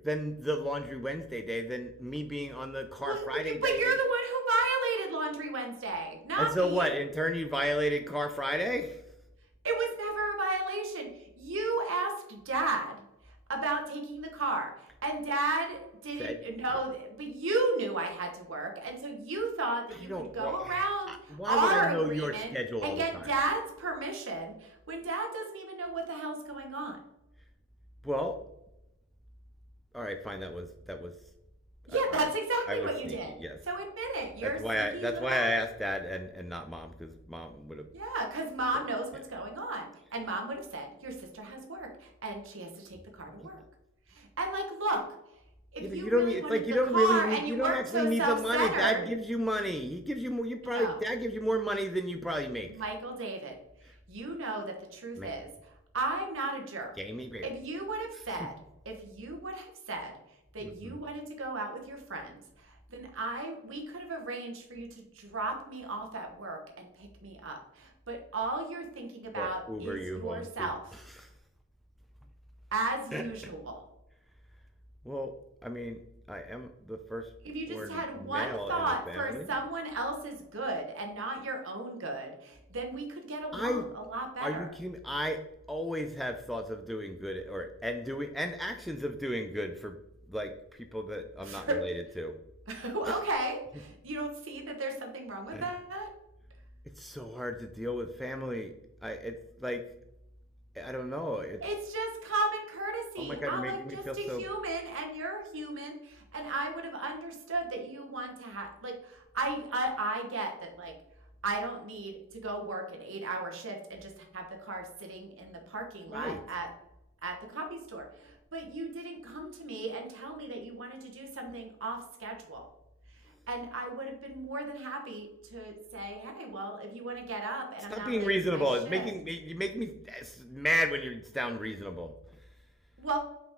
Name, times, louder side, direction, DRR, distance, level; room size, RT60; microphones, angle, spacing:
voice 1, 0.0-3.9 6.4-9.0 16.2-16.4 20.1-20.8 21.1-23.0 28.0-28.4 29.9-31.1 32.7-33.6 34.4-37.9 45.8-52.7 55.2-55.3 57.0-57.5 60.6-61.0 69.4-70.7 73.1-73.2 75.1-75.3 75.6-76.0 76.3-77.2 77.7-79.5 83.5-83.8 84.4-85.4 85.7-90.0 90.3-90.5 90.9-92.3 95.5-95.7 97.0-98.7 99.0-99.8 100.8-101.6 103.2-104.4 116.1-116.4 127.9-132.1, equal, ahead, 5 dB, 0.3 m, -33 dB
voice 2, 3.0-6.9 9.6-11.1 11.4-13.0 13.5-14.7 15.0-22.5 22.8-27.0 31.9-33.3 33.6-35.5 37.9-43.6 44.1-45.0 45.7-46.6 46.9-49.1 50.6-51.0 52.7-53.5 54.1-55.5 55.9-56.9 57.4-58.5 58.8-60.1 60.5-62.4 62.7-71.0 72.7-73.8 77.4-84.7 91.4-91.8 92.7-96.1 101.6-110.9 111.4-116.7 117.2-122.6 123.5-129.1 133.0-133.2, right 2 dB, 70° right, 4 dB, 1.3 m, -34 dB
5.4 x 5.1 x 3.7 m, 0.84 s
head